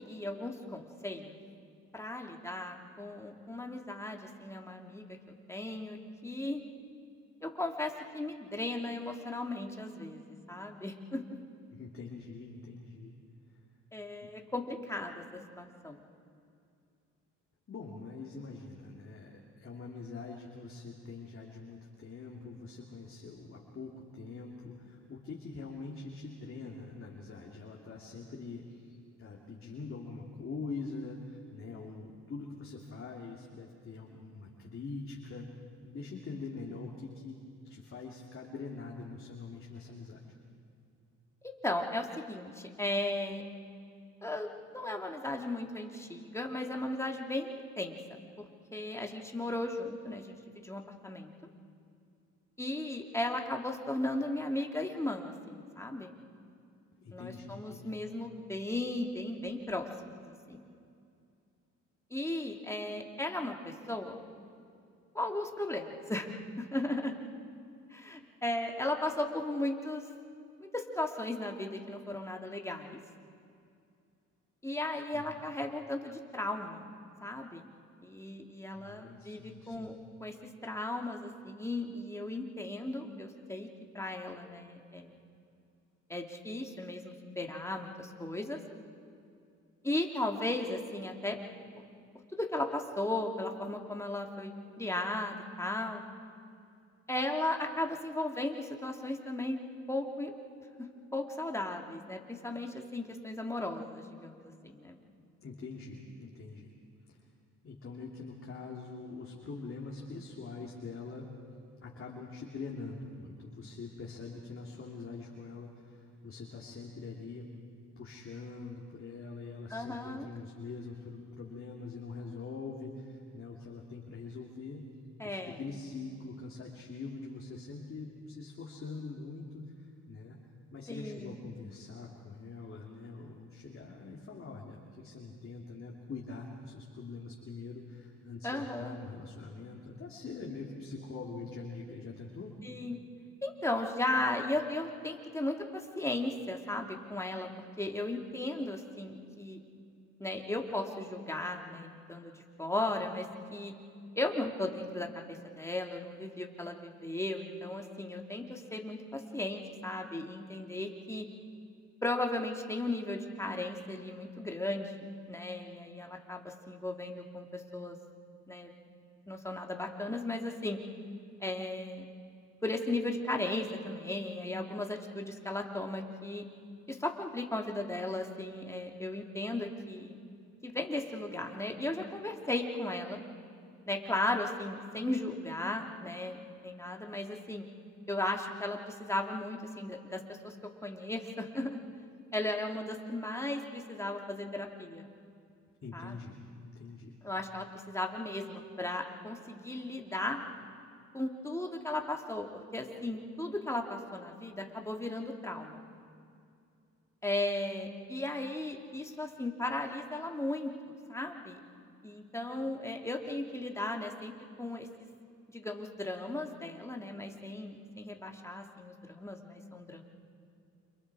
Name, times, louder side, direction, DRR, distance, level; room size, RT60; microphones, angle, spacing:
voice 1, 0.0-1.4 1.9-5.2 5.5-6.6 7.4-10.2 10.5-11.2 13.9-15.2 15.6-16.0 41.4-43.4 44.2-48.0 48.4-48.5 48.7-51.3 52.6-56.1 57.1-60.2 60.5-60.6 62.1-64.2 65.1-67.2 67.9-70.0 70.6-73.0 74.6-76.8 77.2-77.6 78.0-80.4 80.6-83.7 83.9-85.2 86.1-88.6 89.8-91.4 92.3-96.0 97.1-99.6 99.9-100.3 100.8-100.9 101.1-105.0 119.7-120.3 125.2-125.6 130.9-131.4 138.4-139.0 142.6-143.0 143.4-149.6 150.2-153.7 154.1-161.3 162.0-168.0 168.5-168.7 169.3-170.8 171.4-172.1 172.6-176.5 176.9-180.2 180.6-183.2 183.9-187.7 188.1-190.6 190.8-191.8 192.3-195.1 195.9-196.2 197.2-200.4 201.1-205.8 207.2-210.7 211.1-211.6 212.0-214.3 214.6-215.1 215.5-220.0, left 2 dB, 10° left, 2 dB, 2.6 m, -36 dB
voice 2, 11.7-13.1 13.5-13.6 14.2-14.3 17.7-35.5 35.8-40.3 57.0-58.0 75.1-75.4 78.7-79.9 105.4-106.7 107.1-107.3 107.6-111.3 111.8-117.5 118.0-124.8 125.2-130.4 130.7-142.5 195.8-197.3, left 4 dB, 45° left, -2 dB, 2.9 m, -44 dB
29.5 x 28.0 x 4.9 m, 2.4 s
cardioid pair, 90°, 30 cm